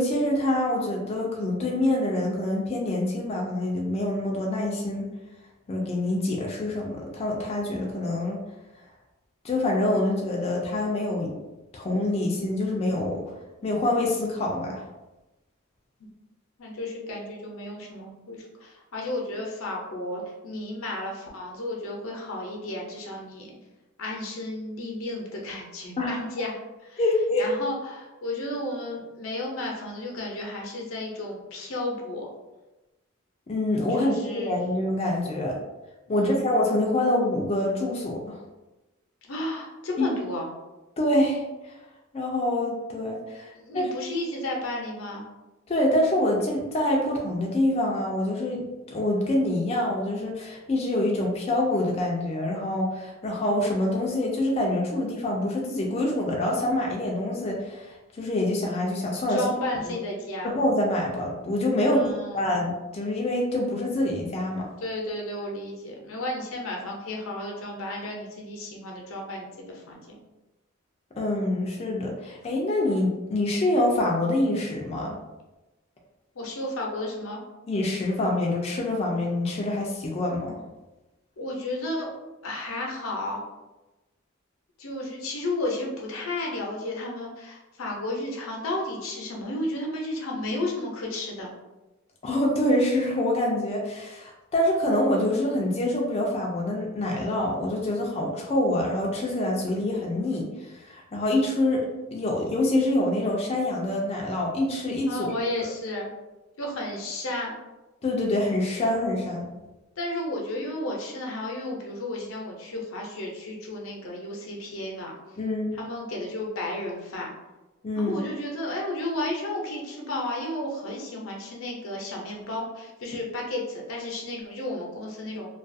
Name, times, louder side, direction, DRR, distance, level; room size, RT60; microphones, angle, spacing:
voice 1, 0.0-5.1 5.7-8.4 9.4-11.3 11.7-13.2 13.6-14.8 26.0-26.2 27.0-27.5 33.5-35.6 36.1-38.4 40.0-40.1 41.0-41.7 42.1-43.9 45.7-59.4 59.8-60.0 60.4-64.7 71.2-75.2 77.7-80.6 92.2-105.2 105.6-105.7 108.0-109.5 115.4-115.8 117.8-118.2, left 1 dB, 30° left, -2 dB, 0.3 m, -26 dB
voice 2, 16.6-23.5 24.0-27.0 27.4-32.3 34.0-34.5 36.1-36.4 39.2-40.5 43.5-45.2 59.3-60.6 61.8-62.5 64.8-70.1 76.4-77.4 81.4-82.1 82.4-83.4 84.8-91.5 105.1-106.1 106.6-107.5 110.0-115.1 115.7-117.3 117.9-125.5, left 1 dB, 90° left, -1 dB, 0.6 m, -33 dB
2.3 x 2.3 x 2.6 m, 1.0 s
head